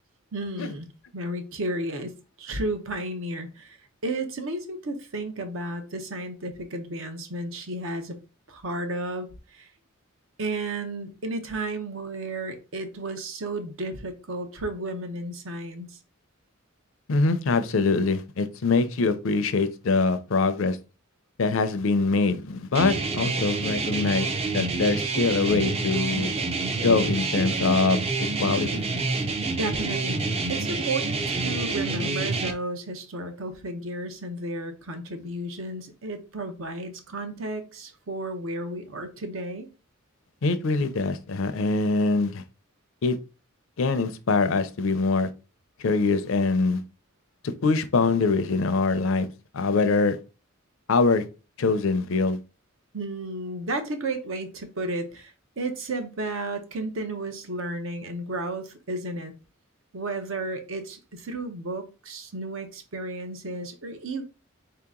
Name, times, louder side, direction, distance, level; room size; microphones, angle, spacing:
voice 1, 0.3-8.2 8.5-9.7 10.4-16.0 29.5-39.7 52.9-59.3 59.9-64.2, right 2 dB, 65° right, 0.8 m, -33 dB
voice 2, 17.1-20.8 21.4-26.3 26.8-28.8 40.4-42.4 43.0-43.2 43.8-45.3 45.8-46.8 47.4-49.3 49.5-50.2 50.9-51.2 51.6-52.4, left 3 dB, 65° left, 0.5 m, -23 dB
sound 1, 22.8-32.5, right 3 dB, 30° right, 0.5 m, -28 dB
4.2 x 2.9 x 3.6 m
head